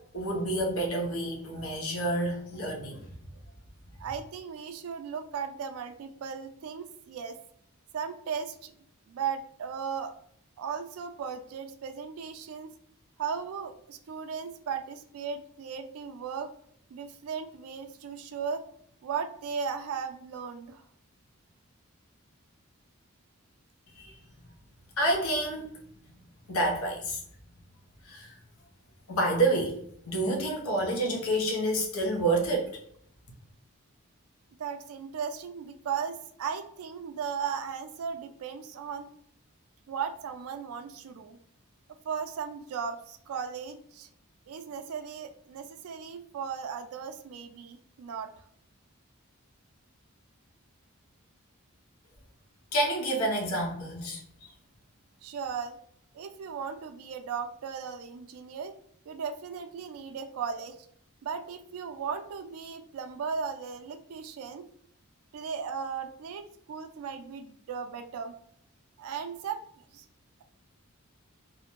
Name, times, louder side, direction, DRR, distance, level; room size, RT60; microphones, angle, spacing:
voice 1, 0.0-3.1 23.9-24.2 25.0-25.7 26.5-27.2 28.0-28.4 29.1-29.8 30.1-32.7 52.7-54.5, right 1 dB, 75° left, 0 dB, 0.6 m, -29 dB
voice 2, 4.0-7.4 7.9-8.7 9.1-10.2 10.6-12.7 13.2-16.5 16.9-18.6 19.0-20.8 34.6-39.1 39.9-41.4 42.0-44.1 44.5-48.4 55.2-55.8 56.1-58.7 59.1-60.8 61.2-64.7 65.3-68.4 69.0-70.1, right 6 dB, 80° right, 8 dB, 0.3 m, -36 dB
2.4 x 2.1 x 2.9 m, 0.67 s
head